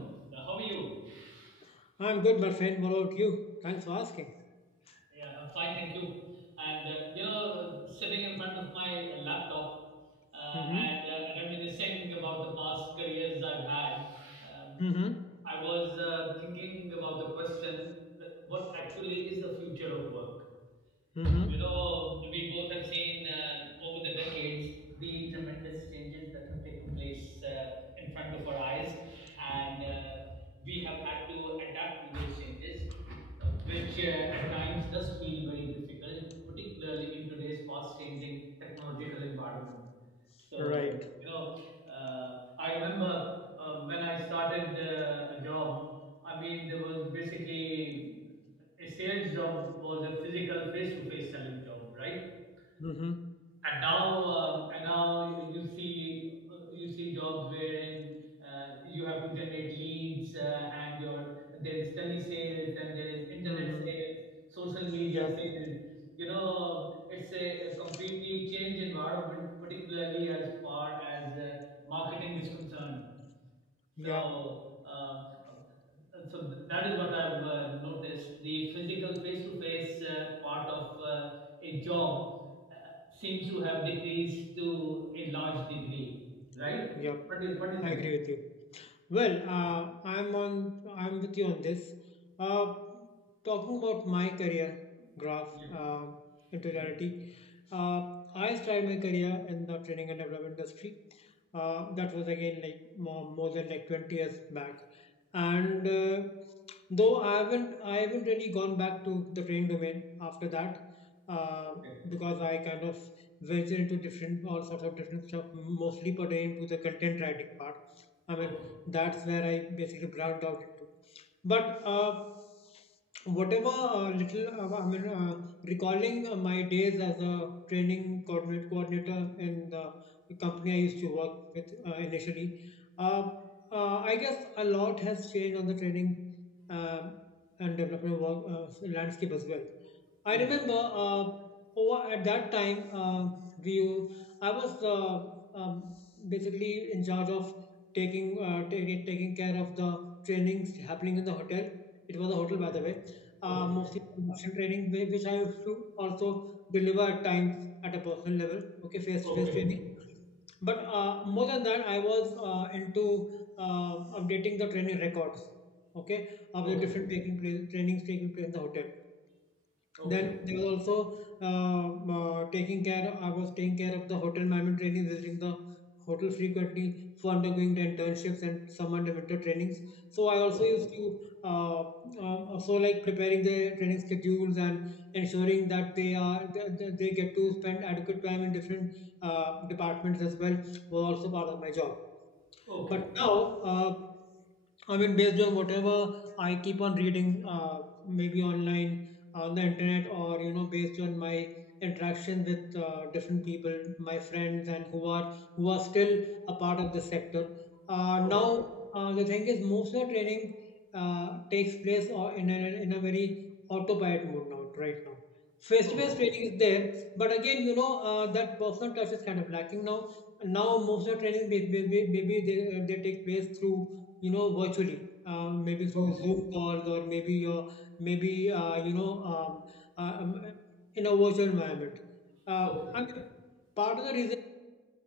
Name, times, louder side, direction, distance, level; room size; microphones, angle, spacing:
voice 1, 0.0-1.7 4.9-6.1 6.6-9.7 10.3-14.8 15.4-20.3 21.2-27.7 28.0-30.3 30.6-38.4 38.7-39.8 40.5-43.2 43.6-45.8 46.2-48.2 48.8-52.2 53.6-58.1 58.4-64.1 64.5-65.7 66.2-71.6 71.8-73.0 74.0-74.5 74.8-75.6 76.1-81.3 81.6-82.2 82.7-86.1 86.5-86.9 87.3-88.0 95.5-95.7 96.7-96.9 105.7-105.8 111.6-111.9 118.4-118.5 140.3-140.5 152.5-152.6 153.4-153.7 159.2-159.5 166.6-166.9 170.0-170.2 180.5-180.6 187.7-187.8 192.7-193.0 208.2-208.3 215.9-216.0 225.9-226.1 232.6-232.7, right 2 dB, 80° right, 3.0 m, -37 dB
voice 2, 2.0-4.3 10.5-10.9 14.8-15.3 21.2-21.5 40.6-41.0 52.8-53.3 63.4-63.9 65.1-65.4 74.0-74.3 87.0-87.3 87.8-88.4 88.7-91.8 92.4-92.9 93.4-94.8 95.2-96.2 96.5-97.4 97.7-100.9 101.5-104.8 105.3-106.3 106.7-110.8 111.3-113.0 113.4-117.8 118.3-118.6 118.9-120.7 121.4-122.3 123.1-129.9 130.3-132.5 133.0-133.4 133.7-136.2 136.7-137.2 137.6-139.7 140.2-141.3 141.8-144.1 144.4-147.5 147.9-151.7 152.1-153.0 153.4-159.8 160.6-163.3 163.6-165.4 165.9-168.9 170.0-175.6 176.1-177.0 177.2-179.8 180.1-181.2 181.4-184.9 185.1-188.9 189.2-192.0 192.9-194.0 194.9-199.0 199.3-201.5 201.8-207.5 207.9-208.7 208.9-210.5 210.9-213.3 213.7-215.2 215.6-220.1 220.4-223.9 224.2-229.6 230.0-230.5 231.0-232.0 232.5-233.3 233.8-234.4, left 3 dB, 30° left, 0.4 m, -32 dB
10.5 x 7.9 x 4.7 m
head